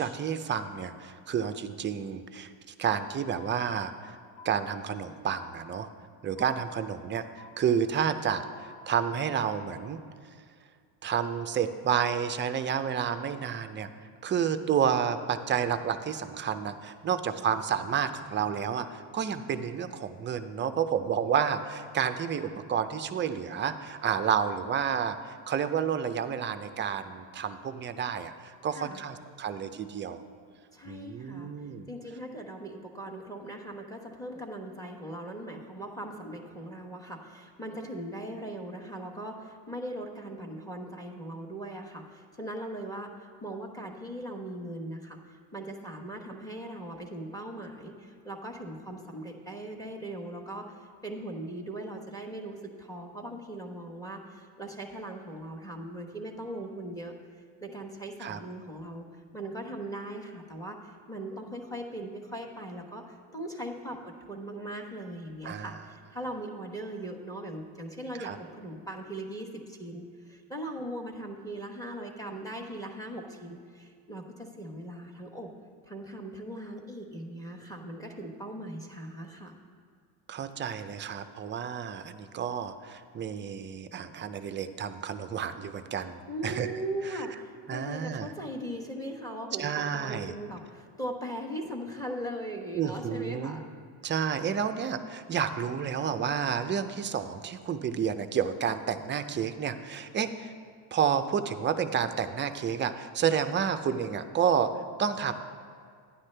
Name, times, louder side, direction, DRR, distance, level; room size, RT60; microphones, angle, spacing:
voice 1, 0.0-4.2 4.4-5.9 6.2-10.0 11.0-13.9 14.2-30.2 30.9-31.9 58.2-58.4 65.4-65.7 68.2-68.4 80.3-86.7 87.7-88.3 89.6-90.3 92.7-93.6 94.0-100.5 100.9-105.3, right 8 dB, 25° right, 9 dB, 0.4 m, -30 dB
sound 1, 3.4-3.5 4.4-4.5 5.4-5.5 6.4-6.5 7.4-7.5 8.4-8.9, left 4 dB, 60° left, 1.4 m, -49 dB
voice 2, 28.7-29.0 30.7-31.5 31.9-57.1 57.6-59.0 59.3-75.5 75.9-79.5 86.3-93.7, right 1 dB, 5° left, 1 dB, 1.1 m, -39 dB
11.5 x 10.0 x 3.3 m, 2.1 s
cardioid pair, 115°, 47 cm